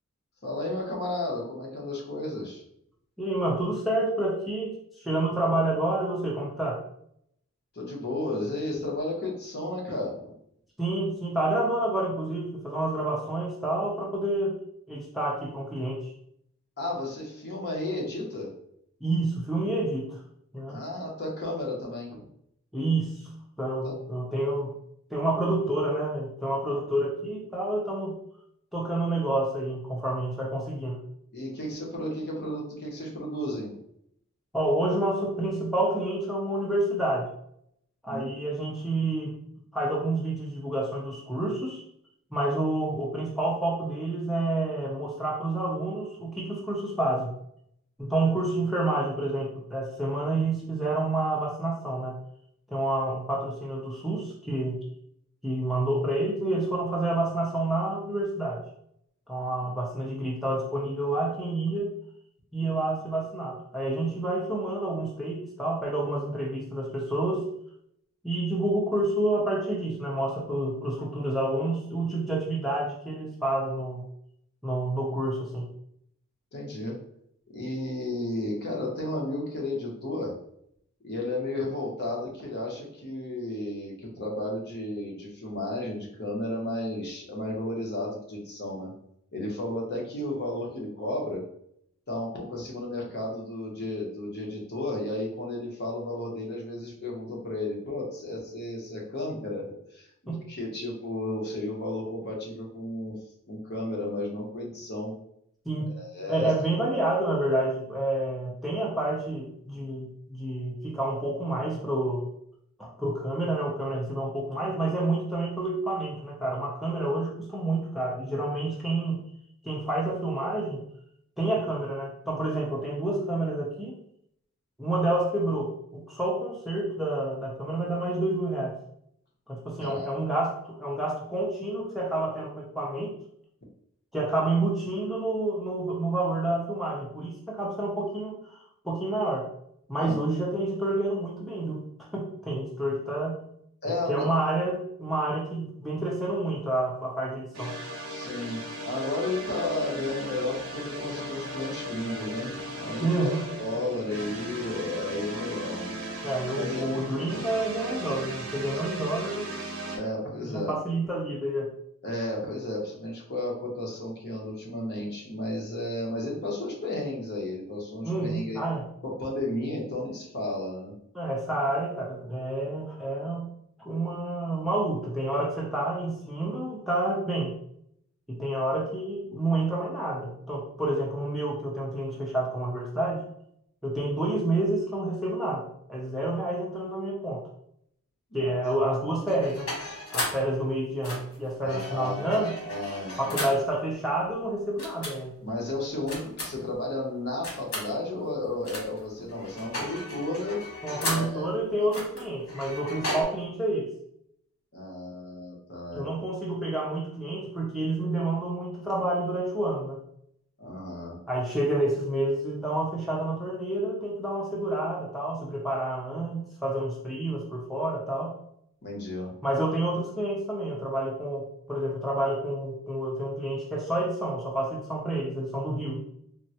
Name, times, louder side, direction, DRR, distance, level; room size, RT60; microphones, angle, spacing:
voice 1, 0.4-2.6 7.7-10.2 16.8-18.5 20.7-22.2 23.8-23.9 31.3-33.8 38.1-38.4 59.6-59.7 76.5-77.0 77.5-80.4 81.0-88.9 89.3-91.4 92.1-103.1 103.5-105.1 105.9-106.5 129.8-130.1 140.0-140.2 143.8-144.3 148.1-155.9 156.5-156.8 159.9-160.8 162.0-168.6 169.0-170.9 188.3-188.6 191.6-193.4 195.4-200.6 201.1-201.5 204.7-206.3 210.6-211.2 218.8-219.3, left 1 dB, 50° left, -2 dB, 0.8 m, -33 dB
voice 2, 3.2-4.8 5.0-6.8 10.8-14.5 14.9-16.0 19.0-20.2 20.5-20.8 22.7-23.2 23.6-24.7 25.1-28.2 28.7-31.0 34.5-37.3 38.0-39.3 39.7-41.8 42.3-47.3 48.0-52.2 52.7-54.8 55.4-58.6 59.3-61.9 62.5-67.4 68.2-74.0 74.6-75.7 100.3-100.5 105.7-106.0 106.3-112.3 112.8-119.2 119.6-120.8 121.4-123.9 124.8-128.7 129.5-133.2 134.1-138.6 138.8-139.4 139.9-141.8 142.1-143.4 144.1-147.7 153.0-153.5 156.2-159.5 160.4-161.7 168.0-168.8 171.2-173.5 173.8-177.5 178.3-183.2 183.8-187.4 188.3-189.7 190.1-192.6 193.2-195.3 200.8-203.9 205.9-210.0 211.3-218.4 219.4-226.0, right 1 dB, ahead, -5 dB, 0.5 m, -29 dB
sound 1, 147.5-160.0, right 1 dB, 85° right, 0.6 m, -37 dB
sound 2, 189.2-190.5 191.0-193.7 194.8-195.1 196.1-196.7 197.4-197.9 198.6-199.0 199.3-201.3 201.9-203.2, left 1 dB, 70° left, 1.2 m, -35 dB
3.6 x 2.1 x 2.8 m, 0.70 s
head